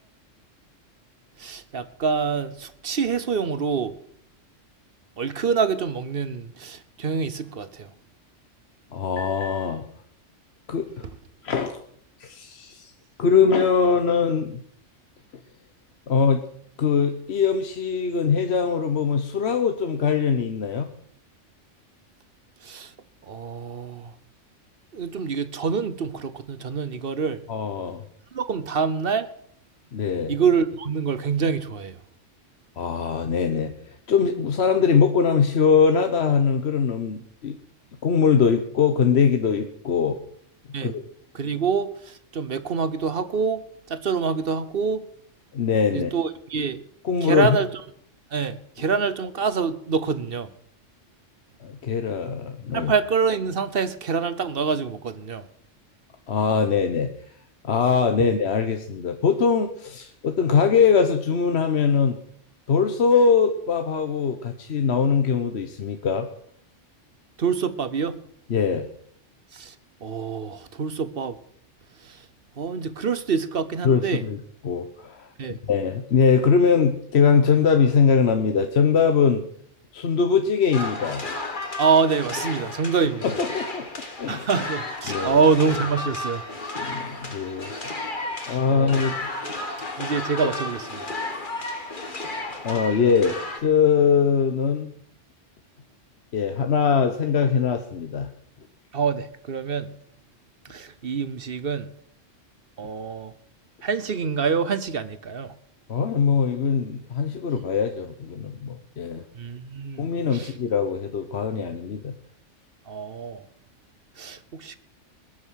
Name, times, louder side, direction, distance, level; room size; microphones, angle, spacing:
voice 1, 1.4-3.9 5.2-7.9 11.0-11.2 22.6-22.9 23.2-24.1 24.9-27.4 28.3-29.3 30.3-32.0 40.7-40.9 41.3-45.1 45.9-46.8 47.2-47.7 48.3-50.5 52.7-55.5 67.4-68.2 69.5-69.7 70.0-71.4 72.0-72.2 72.6-74.2 75.4-75.6 81.8-83.2 84.3-86.4 88.4-89.0 89.3-89.6 90.0-91.0 98.9-99.9 100.7-101.9 102.8-103.3 103.8-105.5 109.4-110.5 112.9-113.4 114.2-114.8, right 5 dB, 50° right, 1.1 m, -26 dB
voice 2, 8.9-9.8 10.7-11.1 11.4-11.8 12.2-12.9 13.2-14.6 16.1-16.4 16.8-20.9 27.5-28.0 29.9-30.3 32.8-37.6 38.0-40.2 40.8-41.0 45.5-46.1 47.0-47.5 51.6-52.9 56.3-57.1 57.6-62.2 62.7-66.3 68.5-68.9 73.8-74.4 74.6-79.4 79.9-81.2 83.2-83.9 84.2-84.4 85.1-85.4 86.8-87.7 88.5-89.2 92.6-94.9 96.3-98.3 105.9-109.2 110.0-112.1, left 6 dB, 60° left, 1.2 m, -22 dB
sound 1, 80.7-93.6, left 2 dB, 40° left, 2.1 m, -33 dB
20.5 x 9.0 x 6.3 m
omnidirectional pair, 1.3 m